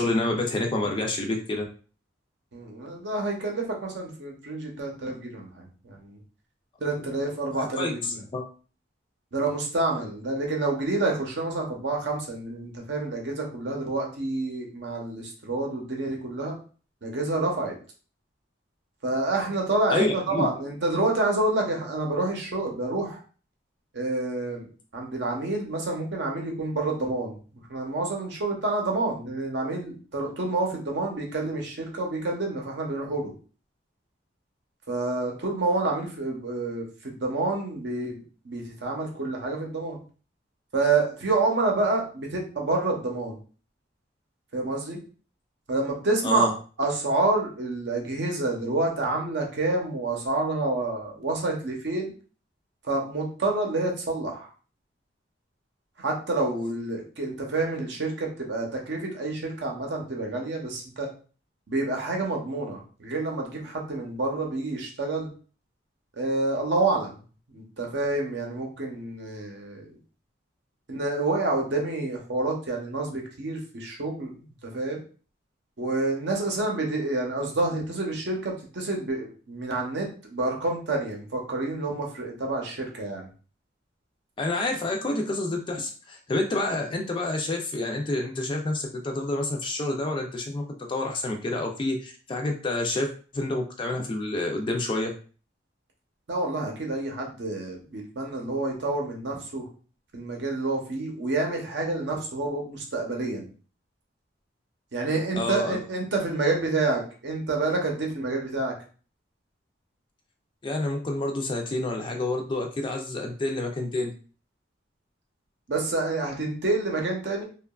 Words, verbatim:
انما بقيت هناك ما برجعش البيت كده. مم. ده هيكلفك مثلا في فرنج تلات آلاف جنيه ولا حاجة يعني، تلات آلاف اه اربعة آلاف كويس. جنيه ده لو مستعمل ده. لكن لو جديد هيخش له مثلا في اربعة خمسة، ان انت فاهم الاجهزه كلها دلوقتي مع الاستيراد والدنيا دي كلها الاجهزه رفعت. فاحنا طالع ايوه عيننا اكيد. طبعا. انت دلوقتي عايز اقول لك انا بروح الشغل بروح آه عند العميل مثلا، ممكن العميل يكون بره الضمان. احنا معظم الشغل بتاعنا ضمان، لان العميل طول ما هو في الضمان بيكلم الشركه وبيكلمنا، فاحنا بنروح له. فطول ما هو العميل في آه، في الضمان بي- بتتعمل كل حاجه في الضمان. ففي عملاء بقى بتبقى بره الضمان، فاهم قصدي؟ فلما بتسمع اه اسعار الاجهزه دلوقتي عامله كام واسعارها وصلت لفين، فمضطره اللي هي تصلح. حتى لو ال... ك- انت فاهم الشركه بتبقى تكلفه اي شركه عامه بتبقى غاليه، بس انت بيبقى حاجه مضمونه، غير لما تجيب حد من بره بيجي يشتغل. آه الله اعلم. انت فاهم يعني ممكن آه، ان وقع قدامي حوارات يعني نصب كتير في الشغل، انت فاهم. والناس اساسا بت... يعني قصدها تتصل بالشركه، بتتصل ب... من على النت بارقام تانية، مفكرين ان هم في... تبع الشركه يعني. انا عارف، هاي كل القصص دي بتحصل. طب انت بقى انت بقى شايف يعني، انت انت شايف نفسك انت هتفضل مثلا في الشغل ده، ولا انت شايف ممكن تطور احسن من كده، او في في حاجه انت شايف ان انت ممكن تعملها في ال- قدام شويه؟ لا والله اكيد اي حد بيتمنى اللي هو يطور من نفسه في المجال اللي هو فيه ويعمل حاجه لنفسه هو مستقبليا. يعني انت اه انت في المجال بتاعك، انت بقالك قد ايه في المجال بتاعك؟ يعني ممكن برضه سنتين ولا حاجه، برضه اكيد عايز انتقل لمكان تاني. بس هتنتقل لمكان تاني؟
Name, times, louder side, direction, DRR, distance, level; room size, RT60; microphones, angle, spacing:
voice 1, 0.0-1.7 7.5-8.4 19.9-20.5 46.2-46.5 84.4-90.6 90.9-95.1 105.1-105.8 110.6-114.1, left 2 dB, 25° left, 2 dB, 0.3 m, -28 dB
voice 2, 2.5-6.2 6.8-8.2 9.3-16.5 17.0-17.7 19.0-23.2 23.9-24.7 24.9-27.3 27.7-33.3 34.9-40.0 40.7-43.4 44.5-45.0 45.7-46.5 46.8-52.1 52.8-54.5 56.0-61.1 61.7-65.3 66.2-67.2 67.5-69.9 70.9-75.0 75.8-83.3 96.3-99.7 100.1-103.5 104.9-108.7 115.7-117.4, right 2 dB, 65° right, 0 dB, 0.7 m, -28 dB
2.8 x 2.3 x 2.3 m, 0.39 s
head